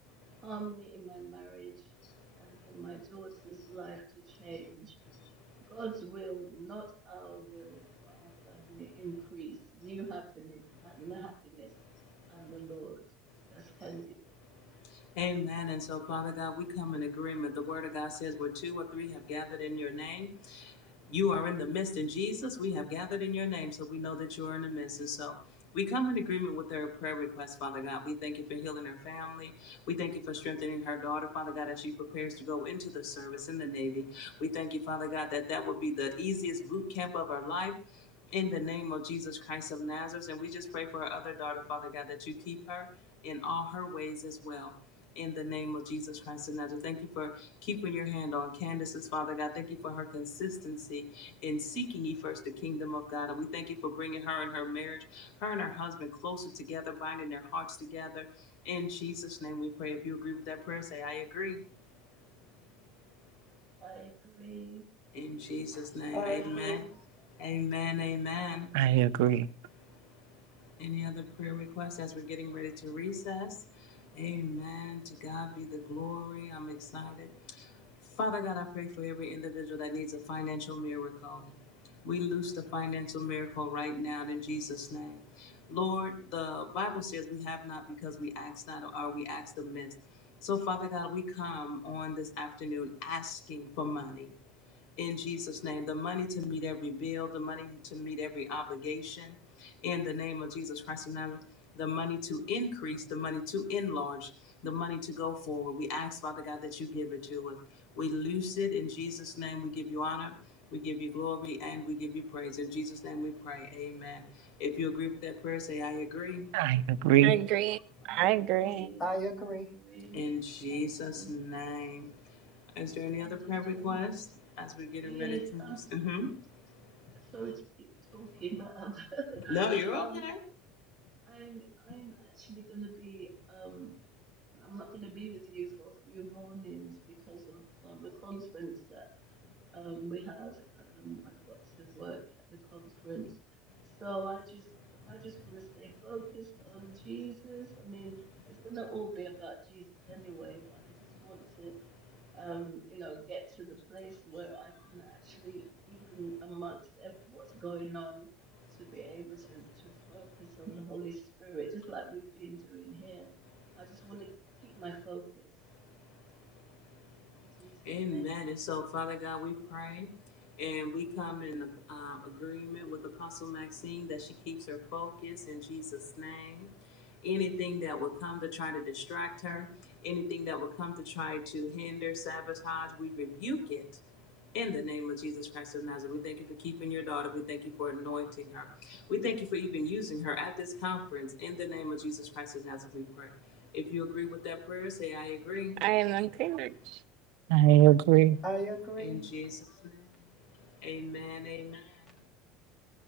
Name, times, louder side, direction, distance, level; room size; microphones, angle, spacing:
voice 1, 0.4-1.9 2.4-5.0 5.7-11.7 12.3-13.0 13.5-14.2 63.8-64.8 118.1-119.1 119.4-120.2 120.7-121.3 123.2-124.0 125.0-125.8 127.3-130.2 131.3-133.9 134.5-139.1 139.7-142.2 142.5-143.4 144.0-144.7 145.1-151.7 152.3-158.3 158.8-163.3 163.7-164.3 164.6-165.5 167.6-167.7 168.1-168.2, right 4 dB, 10° right, 4.8 m, -45 dB
voice 2, 15.2-20.3 21.1-25.3 25.7-32.8 33.0-37.7 38.3-42.8 43.2-44.7 45.2-47.3 47.7-56.4 56.7-57.6 57.9-58.2 58.7-61.5 65.1-66.8 67.4-68.7 70.8-73.5 74.2-77.3 78.2-81.4 82.0-85.1 85.7-89.9 90.4-94.3 95.0-99.3 99.8-101.4 101.8-104.3 104.6-107.5 108.0-110.3 110.7-114.2 114.6-116.5 120.1-122.1 122.8-124.2 124.6-125.6 125.9-126.3 129.5-130.4 167.9-170.1 170.6-175.8 176.2-176.5 177.2-179.6 180.0-183.8 184.5-186.3 186.6-188.6 189.1-193.3 193.7-195.8 199.0-199.6 200.8-201.8, left 4 dB, 55° left, 3.9 m, -36 dB
voice 3, 66.1-66.8 119.0-119.7 198.4-199.2, equal, 15° left, 2.8 m, -35 dB
voice 4, 68.7-69.5 116.5-117.3 197.5-198.4, right 13 dB, 90° right, 0.7 m, -22 dB
voice 5, 117.2-117.8 118.1-118.9 195.8-197.0, right 16 dB, 50° right, 0.6 m, -29 dB
24.5 x 18.0 x 2.3 m
cardioid pair, 180°, 0 cm